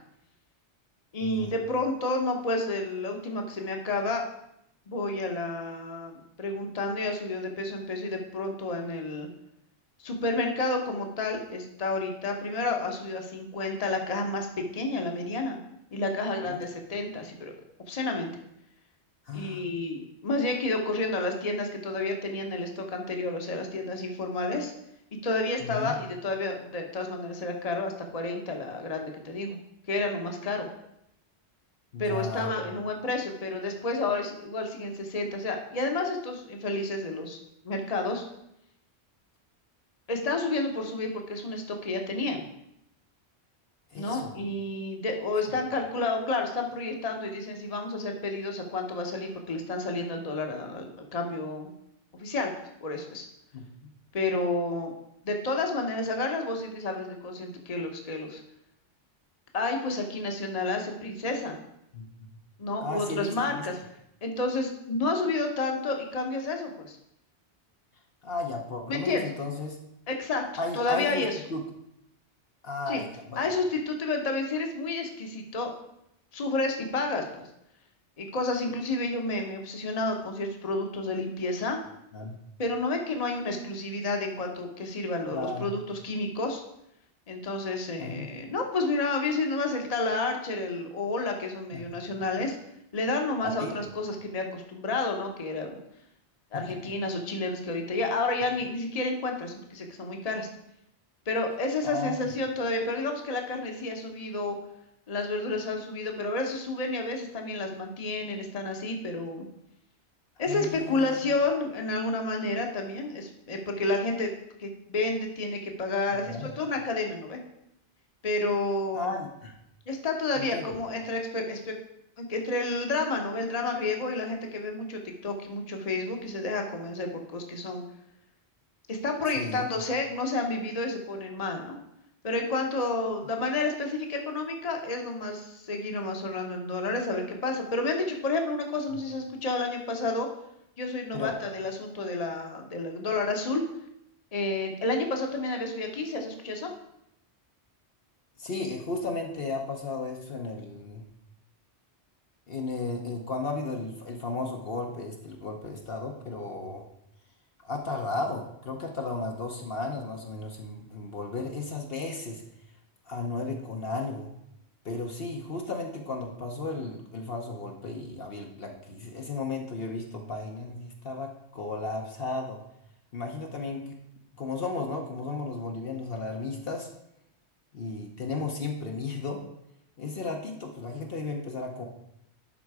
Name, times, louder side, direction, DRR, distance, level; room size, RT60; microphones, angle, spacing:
voice 1, 1.1-4.2 4.9-9.3 10.0-14.5 14.7-15.6 15.9-17.5 17.9-18.3 19.3-24.7 25.2-29.6 29.9-30.7 32.0-37.4 37.6-38.3 40.1-42.4 44.0-51.7 52.1-52.5 52.8-53.2 54.1-54.9 55.2-58.4 59.5-61.6 62.6-63.8 64.2-67.0 68.9-69.2 70.1-70.4 70.7-71.4 72.9-73.0 73.4-75.7 76.3-77.5 78.2-81.8 82.6-86.6 87.3-92.6 92.9-95.8 96.5-100.5 101.3-104.6 105.1-109.5 110.4-114.3 114.6-117.4 118.2-119.2 119.9-121.7 122.2-127.8 128.9-131.8 132.2-140.3 140.8-143.6 144.3-146.7, left 2 dB, 35° left, 3 dB, 1.0 m, -30 dB
voice 2, 19.2-19.7 25.6-26.0 31.9-32.5 43.9-44.3 53.5-53.9 61.9-62.4 62.8-63.7 68.2-69.8 70.6-71.6 72.6-73.4 82.1-82.4 85.3-85.7 88.0-88.3 91.7-91.8 93.4-93.7 96.5-96.8 101.8-102.3 110.5-111.2 116.2-116.5 118.9-119.5 120.3-120.7 129.3-129.7 138.9-139.0 141.1-141.3 148.4-151.1 152.5-156.8 157.6-162.4 163.0-164.3 164.8-172.6 173.1-174.0 174.4-176.9 177.7-179.4 180.0-181.8, left 3 dB, 60° left, 1 dB, 1.1 m, -34 dB
11.0 x 3.9 x 4.8 m, 0.79 s
omnidirectional pair, 1.1 m